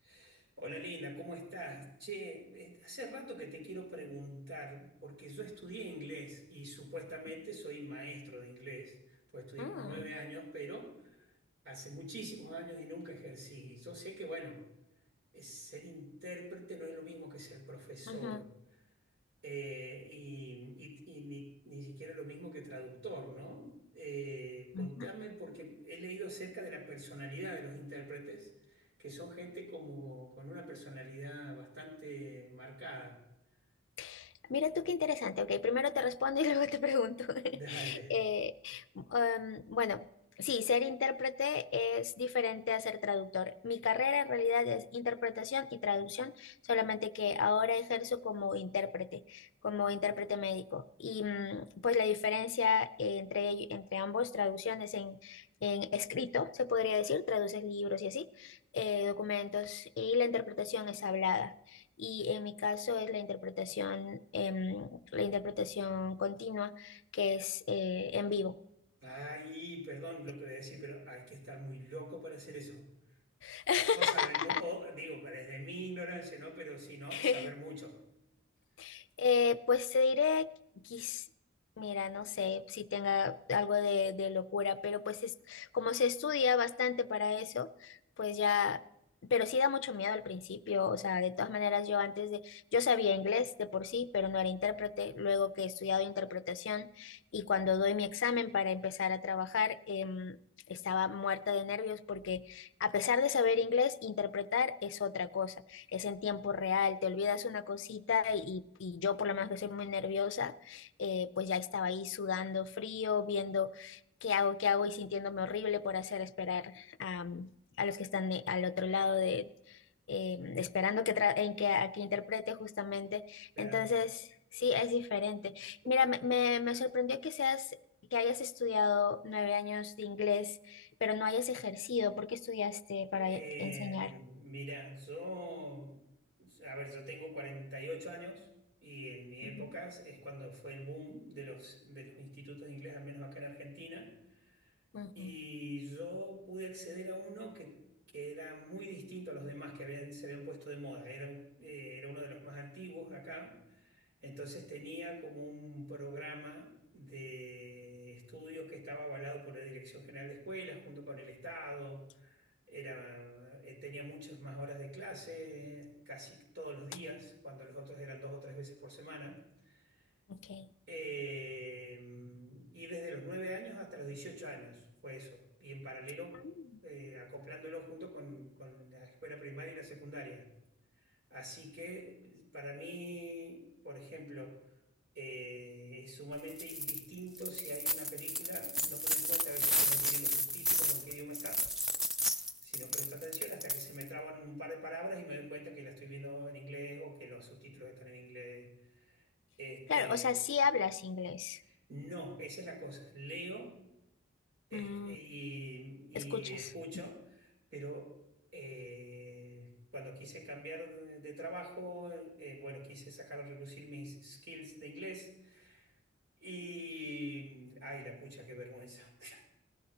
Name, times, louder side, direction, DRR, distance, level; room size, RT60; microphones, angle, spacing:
voice 1, 0.0-11.3 11.6-14.6 15.3-18.4 19.4-33.2 37.5-38.1 69.0-72.9 73.9-78.0 123.6-123.9 125.8-125.9 133.1-136.0 136.4-138.5 138.8-144.1 144.5-144.7 145.1-147.7 148.1-169.4 169.7-169.9 170.9-176.3 176.8-180.5 181.1-184.5 185.1-191.6 192.6-198.7 199.1-199.2 199.6-200.4 201.6-203.7 204.7-208.1 208.5-215.9 216.4-219.4, equal, 60° right, -1 dB, 5.8 m, -45 dB
voice 2, 9.6-10.1 18.1-18.4 24.7-25.1 34.0-40.1 40.4-68.6 73.4-74.6 77.1-77.5 78.8-80.5 80.8-81.2 81.8-88.8 89.3-100.4 100.7-117.5 117.8-119.8 120.1-127.7 128.1-134.1 139.4-139.7 144.9-145.3 170.3-170.7 199.9-201.6 204.7-205.2 206.1-206.5, left 6 dB, 70° left, 16 dB, 0.4 m, -33 dB
sound 1, 186.5-187.0 187.4-194.1, equal, ahead, 0.4 m, -33 dB
18.5 x 15.0 x 2.9 m, 0.84 s
head